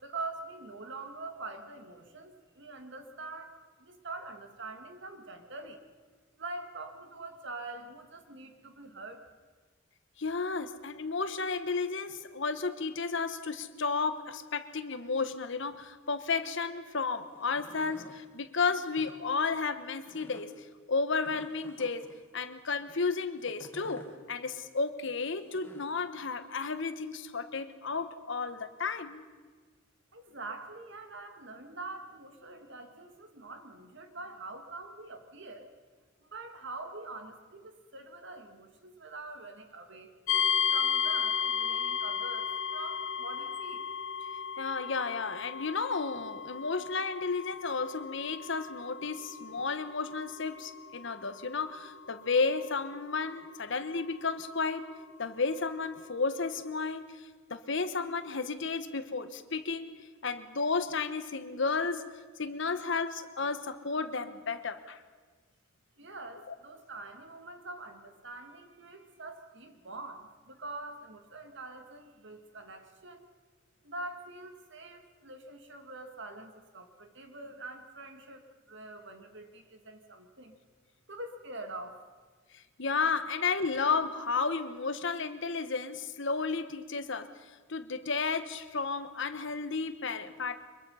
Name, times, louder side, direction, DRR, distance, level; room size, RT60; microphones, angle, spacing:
voice 1, 0.0-5.8 6.4-9.2 30.1-35.7 36.2-40.1 40.7-43.9 66.0-73.3 73.8-80.6 81.1-82.0, right 2 dB, 60° right, 6 dB, 2.1 m, -44 dB
voice 2, 10.2-22.1 22.3-29.2 44.6-54.9 55.2-59.9 60.2-62.0 62.4-65.0 66.5-66.6 82.8-87.3 87.7-90.6, left 4 dB, 65° left, 9 dB, 1.2 m, -33 dB
sound 1, 17.3-18.2 18.8-19.2 20.1-20.5 21.2-22.2 23.4-24.1 25.3-26.0, left 1 dB, 10° left, 2.0 m, -52 dB
sound 2, 40.3-55.1, left 7 dB, 85° left, 1.5 m, -35 dB
23.5 x 22.0 x 5.7 m, 1.4 s
head